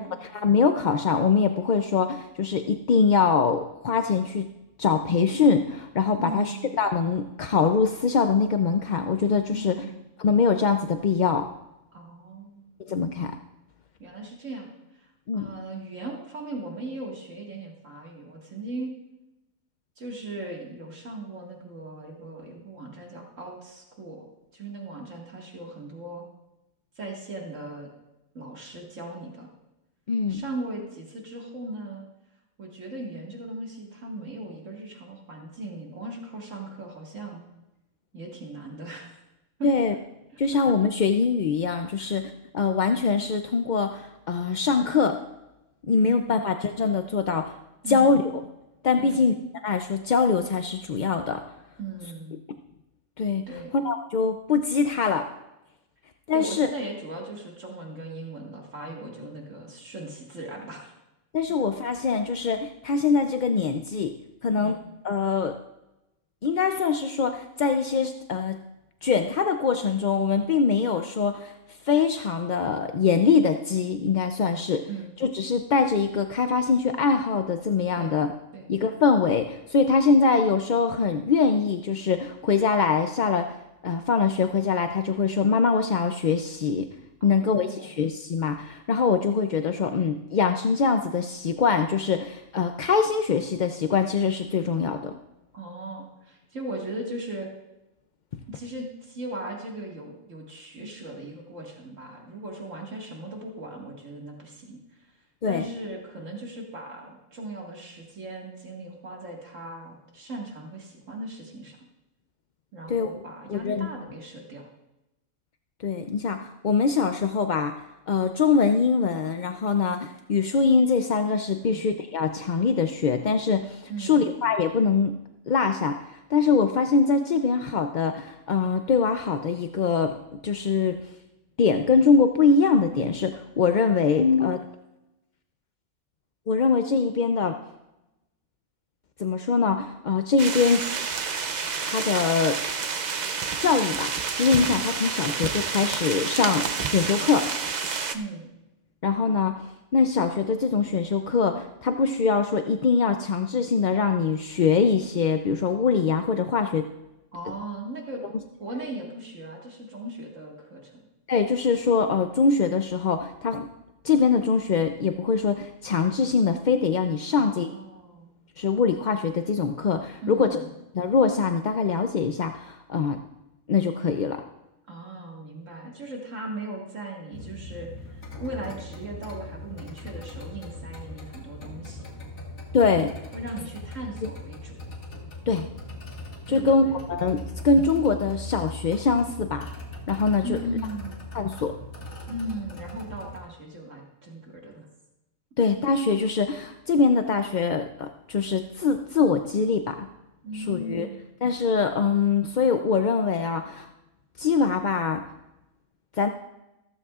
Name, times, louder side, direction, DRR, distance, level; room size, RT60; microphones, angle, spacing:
voice 1, 0.3-4.5 4.8-9.7 10.2-11.5 12.9-13.3 15.3-15.5 30.1-30.5 39.6-39.9 40.4-45.2 45.9-47.5 47.9-48.2 48.8-49.3 49.6-51.4 53.2-53.5 53.7-55.3 56.3-56.7 61.3-64.2 64.4-64.8 65.0-65.6 66.4-68.6 69.0-71.5 71.8-74.8 75.2-78.3 78.7-83.6 83.8-86.9 87.2-95.2 105.4-105.6 112.9-113.1 113.5-113.9 115.8-117.8 118.1-125.1 125.5-126.0 126.3-130.1 130.4-131.0 131.6-134.6 136.5-137.6 139.2-140.8 141.8-142.6 143.6-144.1 144.4-147.5 149.0-149.6 149.9-156.8 161.3-163.7 164.0-167.7 168.6-170.6 170.9-173.2 173.7-174.4 182.7-183.1 184.2-184.3 185.5-185.7 186.5-189.7 190.1-190.6 191.3-191.7 195.6-200.1 200.5-201.1 201.4-203.9 204.4-205.2 206.2-206.3, left 5 dB, 55° left, 6 dB, 0.5 m, -23 dB
voice 2, 6.2-6.8 9.5-10.0 11.9-12.7 14.0-14.7 15.0-18.9 20.0-24.3 24.5-26.2 27.0-27.9 28.3-29.5 30.3-32.1 32.6-37.4 38.1-39.2 39.6-39.7 42.0-42.1 46.3-46.6 47.8-48.3 49.0-49.3 51.8-52.4 53.5-53.7 56.3-61.0 64.5-64.8 74.4-75.2 78.0-78.1 78.5-78.7 87.2-88.0 95.5-97.5 98.5-104.8 105.4-111.8 112.7-114.7 121.6-121.8 123.9-124.3 148.1-148.5 157.3-158.2 158.6-161.1 167.3-168.3 170.2-170.7 174.9-182.1 183.3-184.8 186.5-187.0 187.4-187.6 190.4-191.2 192.3-194.9 200.4-201.3, right 2 dB, 70° right, -1 dB, 2.2 m, -38 dB
sound 1, 140.4-148.1, right 5 dB, 45° right, 0.6 m, -29 dB
sound 2, 177.3-193.4, left 2 dB, 85° left, 2.1 m, -40 dB
15.0 x 14.0 x 2.4 m, 0.92 s
omnidirectional pair, 1.4 m